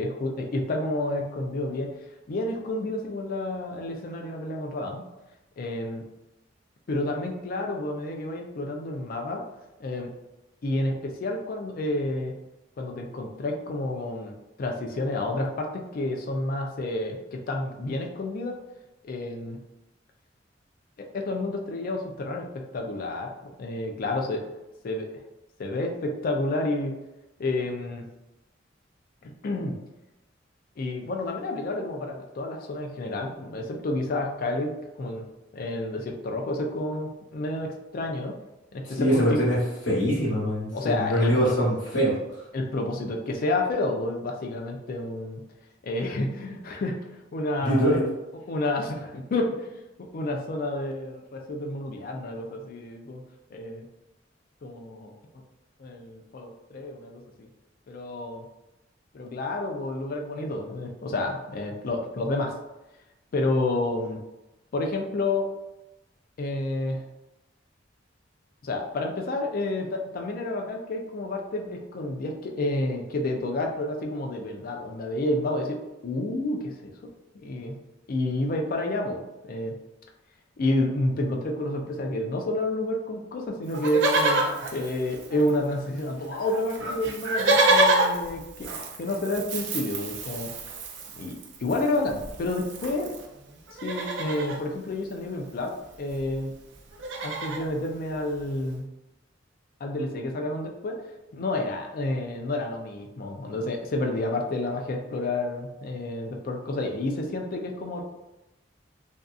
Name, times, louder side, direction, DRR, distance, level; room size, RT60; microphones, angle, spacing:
voice 1, 0.0-1.9 2.3-5.1 5.6-6.0 6.9-9.4 9.8-10.1 10.6-12.4 12.8-18.6 19.0-19.6 21.0-24.4 24.8-25.2 25.6-27.0 27.4-28.1 29.2-29.8 30.8-35.3 35.5-38.4 38.7-39.4 40.7-41.3 42.5-45.4 45.8-48.0 48.5-49.7 50.0-53.2 53.5-53.9 54.6-55.1 55.8-57.5 57.9-58.5 59.1-62.5 63.3-64.2 64.7-65.5 66.4-67.0 68.6-76.9 77.3-77.8 78.1-79.8 80.6-90.5 91.2-93.1 93.7-96.6 97.2-98.9 99.8-101.0 101.3-108.0, left 2 dB, 50° left, 2 dB, 0.4 m, -30 dB
voice 2, 38.8-39.6 39.9-42.4 47.6-48.0, equal, 85° left, -8 dB, 0.9 m, -23 dB
Livestock farm animals working animals, 83.7-85.7 86.0-86.1 86.3-93.3 93.7-94.6 95.8-95.9 96.1-96.4 96.7-97.7 98.3-98.4, right 2 dB, 70° right, 0.4 m, -27 dB
2.6 x 2.4 x 2.3 m, 0.96 s
head